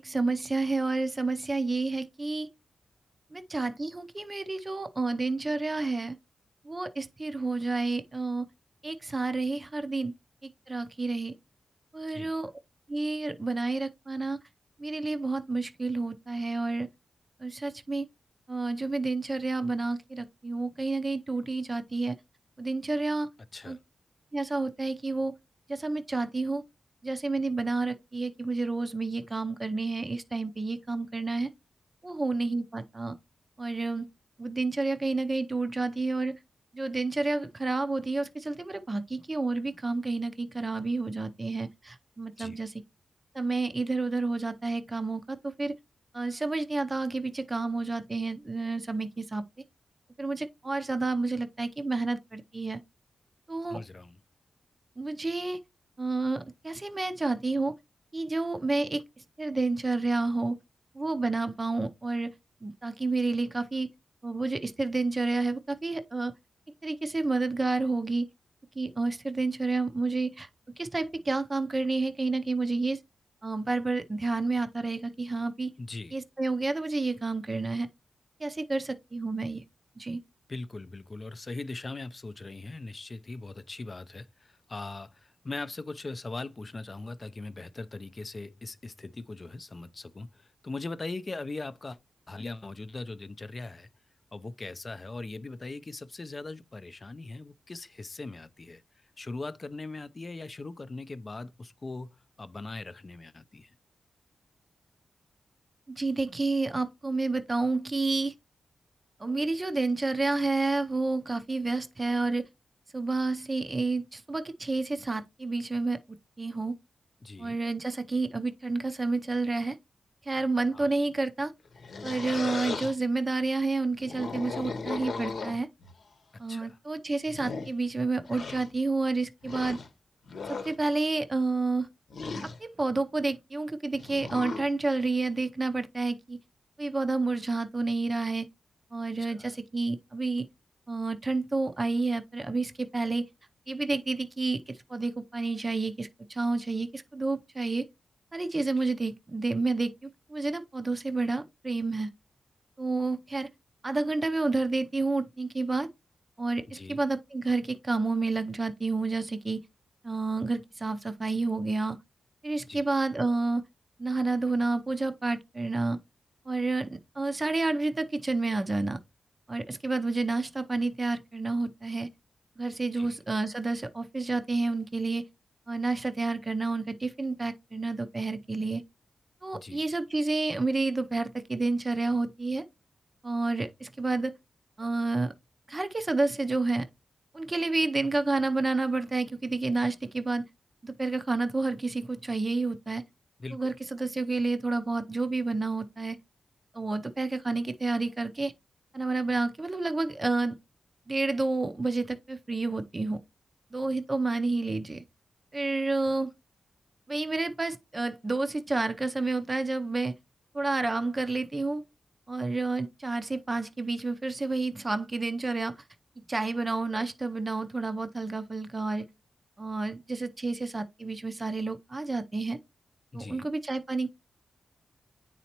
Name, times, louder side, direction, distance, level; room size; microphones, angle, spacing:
voice 1, 0.0-2.5 3.3-6.2 6.6-8.5 8.8-10.1 10.4-11.3 11.9-12.5 12.9-14.4 14.8-16.9 17.4-18.1 18.5-22.2 22.6-23.3 23.7-23.8 24.3-25.3 25.7-26.6 27.0-31.5 32.0-33.2 33.6-34.1 34.4-36.4 36.7-42.7 43.3-45.7 46.1-49.4 50.2-52.8 53.5-53.8 55.0-55.6 56.0-57.7 58.1-59.0 59.4-60.6 60.9-62.3 62.6-63.9 64.2-66.3 66.8-68.3 68.8-70.5 70.8-73.0 73.4-75.7 76.1-77.9 78.4-79.6 80.0-80.2 105.9-108.3 109.2-112.4 112.9-116.0 116.4-116.7 117.4-119.8 120.3-121.5 122.0-125.7 126.4-129.8 130.5-131.9 132.4-136.4 136.8-138.5 138.9-140.5 140.9-143.3 143.7-147.9 148.3-152.1 152.8-153.5 153.8-155.9 156.4-159.6 160.0-162.0 162.4-163.6 164.0-166.0 166.5-169.0 169.5-172.1 172.6-175.2 175.7-178.8 179.4-182.6 183.2-184.3 184.8-185.3 185.7-186.8 187.3-190.4 190.8-193.0 193.5-196.2 196.7-198.5 198.9-200.6 201.1-203.2 203.7-205.0 205.5-206.3 207.1-210.1 210.5-211.8 212.3-215.7 216.3-219.0 219.6-222.6 223.1-224.1, right 3 dB, 30° right, 0.5 m, -30 dB
voice 2, 53.7-54.2 75.8-76.1 80.5-92.0 92.3-93.9 94.3-98.8 99.2-102.1 102.4-103.7 117.2-117.6 120.7-120.9 126.5-126.8 139.2-139.5 148.8-148.9 156.7-157.0 162.7-162.8 172.9-173.1 179.5-179.8 193.4-193.7 206.1-206.2 223.1-223.5, left 3 dB, 35° left, 0.5 m, -40 dB
sound 1, 121.6-122.9 123.9-125.9 126.7-126.8 127.3-127.7 128.3-128.7 129.4-129.9 130.3-130.7 132.1-132.6 134.0-134.7, left 4 dB, 65° left, 0.8 m, -36 dB
9.0 x 4.1 x 2.9 m
wide cardioid pair, 90°, 0 cm